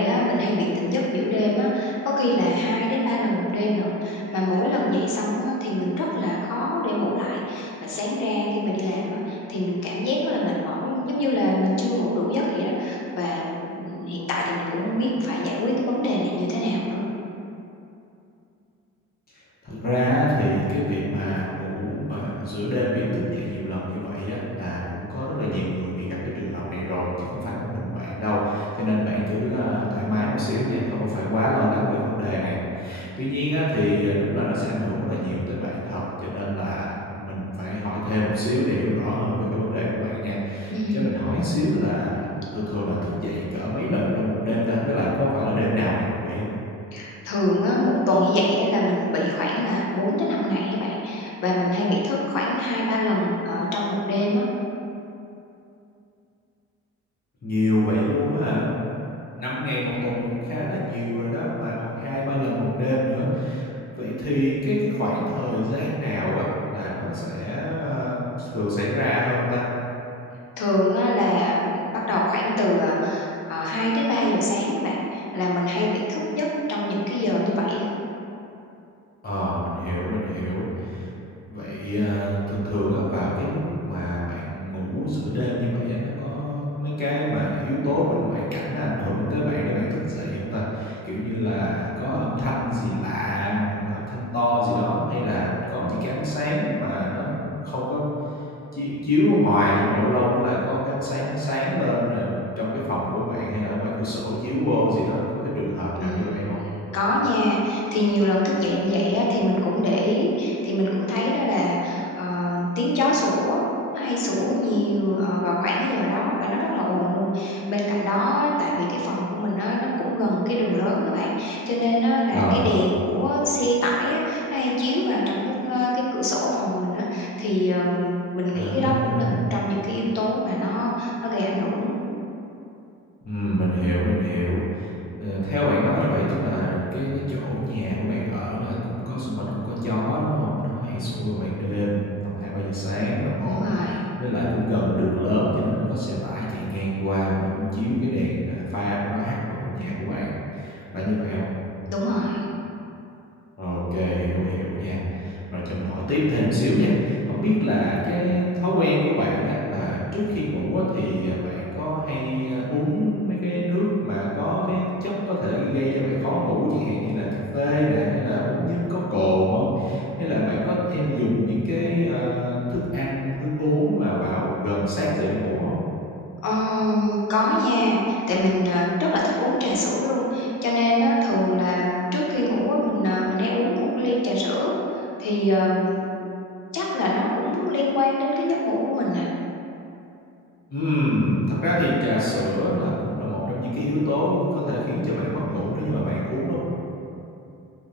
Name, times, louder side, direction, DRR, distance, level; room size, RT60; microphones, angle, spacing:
voice 1, 0.0-17.0 40.7-41.1 46.9-54.4 70.6-77.9 106.0-106.6 106.9-113.6 113.9-132.0 143.4-144.0 151.9-152.4 176.4-186.1 186.7-189.3, left 1 dB, 85° left, -3 dB, 0.6 m, -24 dB
voice 2, 19.6-46.5 57.4-58.7 59.4-63.7 64.0-69.6 79.2-81.1 81.5-83.6 83.8-98.1 98.7-105.2 105.5-106.6 122.3-122.6 128.5-129.3 133.2-134.9 135.2-151.4 153.6-175.7 190.7-196.6, left 1 dB, 30° left, -7 dB, 0.7 m, -25 dB
2.8 x 2.0 x 2.5 m, 2.6 s
cardioid pair, 90°, 30 cm